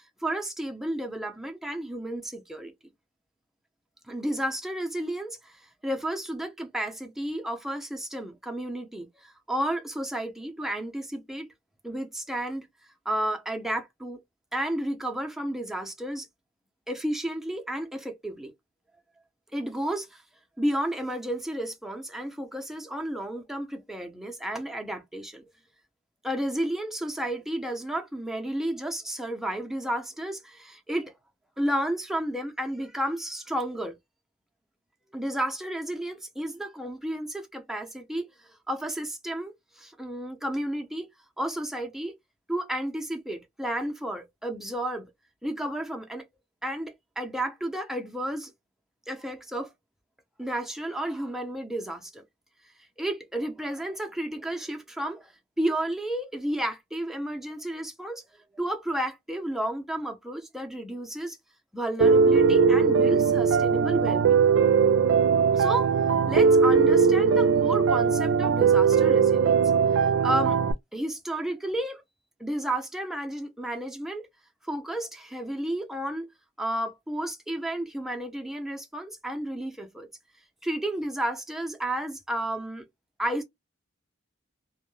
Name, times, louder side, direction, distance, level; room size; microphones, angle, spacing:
voice 1, 0.2-2.7 4.1-11.5 11.8-12.7 13.1-14.2 14.5-16.3 16.9-18.5 19.5-20.2 20.6-25.4 26.2-31.1 31.6-34.0 35.1-41.1 41.4-42.1 42.5-45.1 45.4-46.3 46.6-48.5 49.1-49.7 50.4-52.2 53.0-55.3 55.6-58.2 58.5-61.4 61.7-64.3 65.5-65.9 66.3-69.6 70.0-70.6 70.9-72.0 72.4-74.3 74.7-76.3 76.6-80.1 80.6-82.8 83.2-83.4, right 1 dB, ahead, 0.5 m, -32 dB
Piano, 62.0-70.7, right 6 dB, 80° right, 0.3 m, -20 dB
2.1 x 2.0 x 3.0 m
head